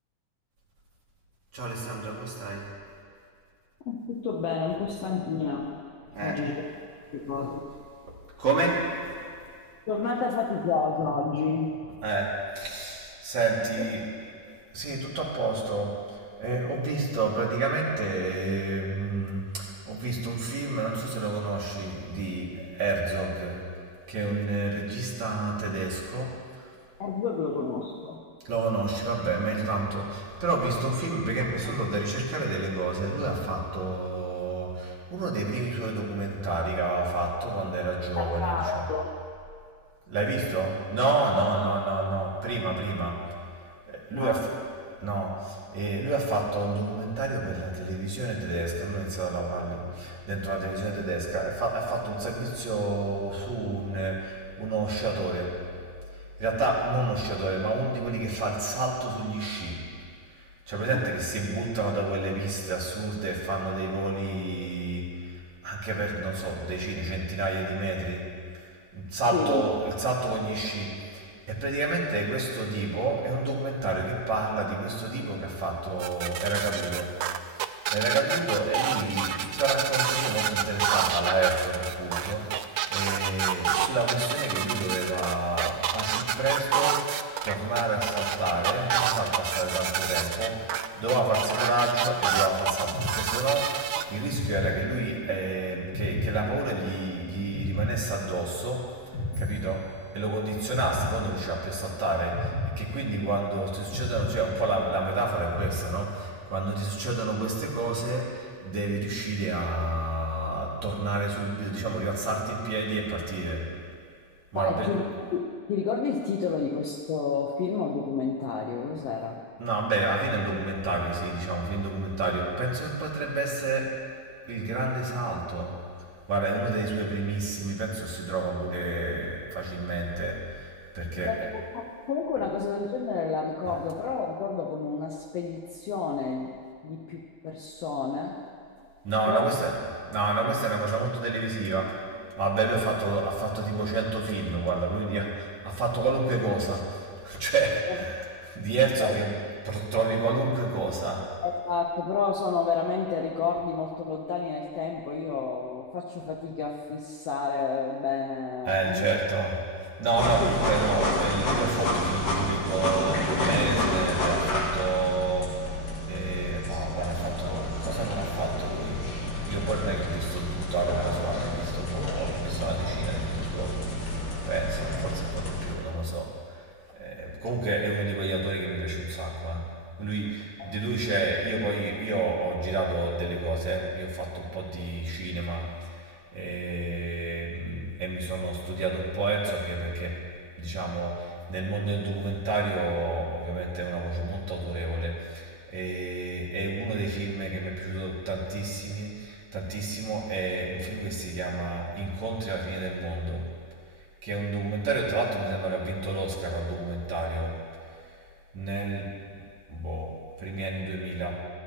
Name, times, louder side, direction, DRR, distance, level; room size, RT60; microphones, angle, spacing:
voice 1, 1.5-2.7 6.1-6.4 8.4-8.9 12.0-12.3 12.6-14.0 14.5-23.6 24.1-26.7 28.5-38.9 40.1-43.2 43.9-44.4 45.0-55.5 56.1-59.8 60.3-68.2 68.5-77.1 77.5-98.8 99.1-99.8 100.1-113.6 114.5-114.9 119.6-123.9 124.5-125.7 126.3-131.5 133.7-133.8 139.0-139.7 140.0-142.1 142.4-149.3 149.6-151.2 158.7-159.6 160.0-165.7 166.1-169.0 169.5-173.8 174.5-176.6 176.9-179.6 180.0-190.1 190.6-203.4 204.2-207.5 208.5-209.4 209.7-210.1 210.4-211.3, right 3 dB, 60° right, -4 dB, 3.7 m, -29 dB
voice 2, 3.9-5.8 6.2-6.6 7.1-7.6 9.9-11.8 27.0-28.2 38.2-39.2 44.1-44.4 69.3-69.6 114.5-119.4 131.1-136.5 136.8-138.4 139.3-139.6 147.9-148.0 149.0-149.2 151.4-159.1 160.4-160.5 180.2-180.3 180.6-180.8, left 5 dB, 65° left, -1 dB, 1.7 m, -30 dB
sound 1, 76.0-94.0, right 11 dB, 85° right, 1.5 m, -28 dB
sound 2, 92.9-93.8 94.3-95.4 95.9-97.1 97.5-98.7 99.1-100.3 100.7-101.8 102.3-103.5 103.9-105.1 105.5-106.4, left 2 dB, 30° left, 2.2 m, -33 dB
sound 3, 160.2-175.7, left 1 dB, 80° left, 3.7 m, -30 dB
25.0 x 14.0 x 3.0 m, 2.2 s
omnidirectional pair, 3.6 m